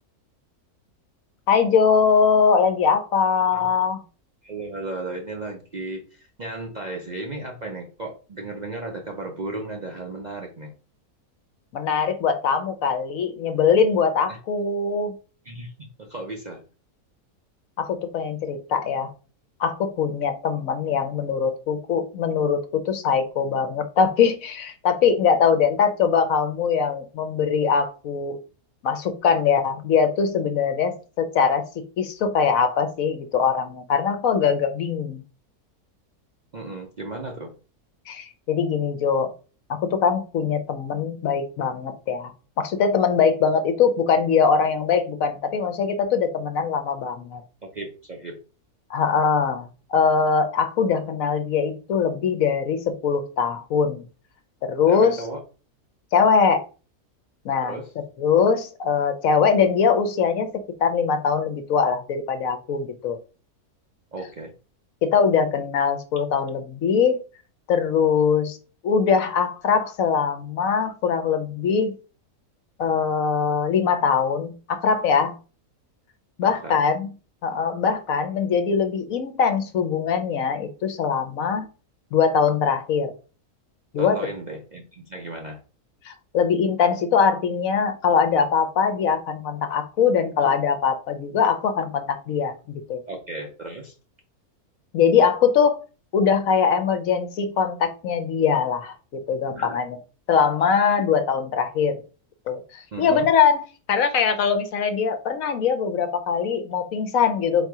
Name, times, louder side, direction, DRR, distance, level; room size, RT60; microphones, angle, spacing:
voice 1, 1.5-4.0 11.7-15.1 17.8-19.1 19.6-28.4 28.8-31.6 32.0-35.2 38.1-39.3 39.7-42.3 42.6-47.4 48.9-54.0 54.6-55.2 56.1-56.6 57.4-57.8 58.2-63.2 65.0-67.2 67.7-68.6 68.8-71.9 72.8-75.4 76.4-77.1 77.4-81.7 82.1-83.1 83.9-84.2 86.0-93.0 94.9-95.8 96.1-100.0 100.3-102.0 102.5-107.7, left 6 dB, 70° left, 8 dB, 1.1 m, -22 dB
voice 2, 4.4-10.7 14.3-14.4 15.4-16.6 36.5-37.5 47.7-48.4 54.9-55.4 57.6-57.9 64.1-64.5 76.4-76.8 84.0-85.6 93.1-94.0 99.5-99.7 102.9-103.3, right 2 dB, 45° right, 1 dB, 0.6 m, -35 dB
4.1 x 2.8 x 4.7 m, 0.35 s
omnidirectional pair, 1.6 m